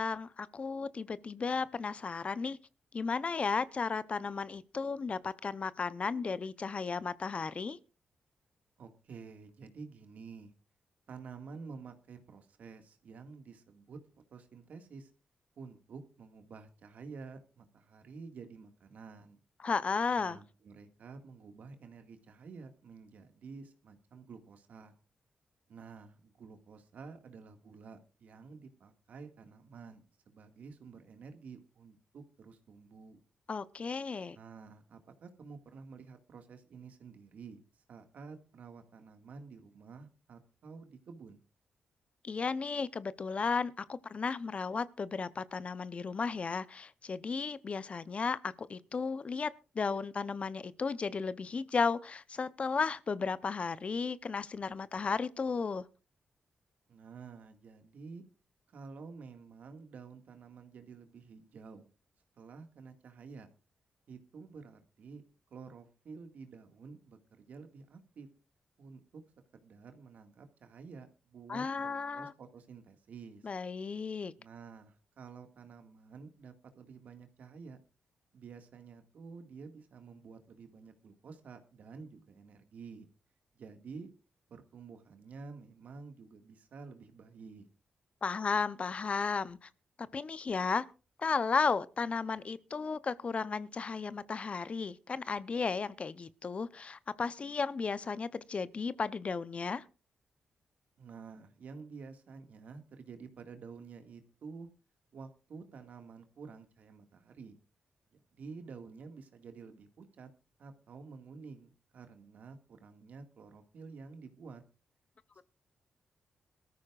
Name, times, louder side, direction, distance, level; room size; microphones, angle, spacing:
voice 1, 0.0-2.6 2.9-7.8 19.6-20.4 33.5-34.4 42.2-55.8 71.5-72.3 73.4-74.3 88.2-89.7 90.0-90.9 91.2-99.8 115.4-115.5, left 5 dB, 50° left, 0.7 m, -34 dB
voice 2, 8.8-10.5 11.1-14.0 14.3-15.1 15.6-19.4 20.2-24.9 25.7-33.2 34.3-37.6 37.9-41.4 56.9-58.2 58.7-61.9 62.4-63.5 64.1-65.2 65.5-68.3 68.8-69.2 69.5-73.5 74.4-77.8 78.3-83.1 83.6-84.1 84.5-87.7 101.0-104.7 105.1-107.6 108.3-110.3 110.6-114.6, right 5 dB, 70° right, 1.9 m, -50 dB
21.5 x 13.5 x 2.5 m
supercardioid pair, 50°, 3 cm